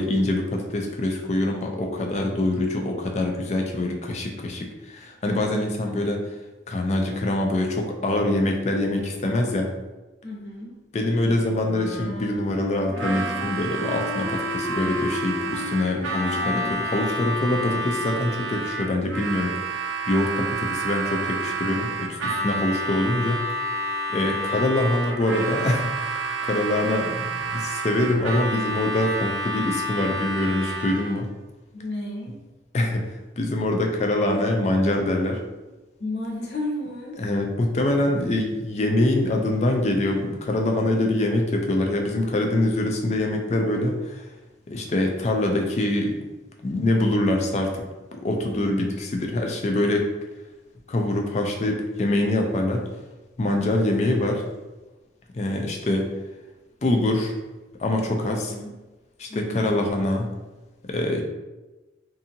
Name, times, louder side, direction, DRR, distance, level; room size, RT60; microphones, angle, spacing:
voice 1, 0.0-6.2 6.7-9.7 10.9-23.4 24.1-31.3 32.7-35.4 37.2-44.3 44.7-46.3 46.6-50.1 50.9-52.9 53.4-54.4 55.3-56.1 56.8-57.4 57.8-58.5 59.2-60.3 60.8-61.2, left 1 dB, 35° left, 2 dB, 0.4 m, -24 dB
voice 2, 10.2-10.8 15.4-16.1 22.3-22.9 31.7-32.4 36.0-37.2 38.1-38.2 48.5-49.1 58.3-58.7 59.3-59.8, left 1 dB, 70° left, -2 dB, 0.7 m, -35 dB
Wind instrument woodwind instrument, 11.6-18.2, left 2 dB, 20° left, 0.7 m, -34 dB
Harmonica, 12.9-31.2, right 2 dB, 80° right, 0.4 m, -29 dB
2.7 x 2.5 x 2.7 m, 1.1 s
head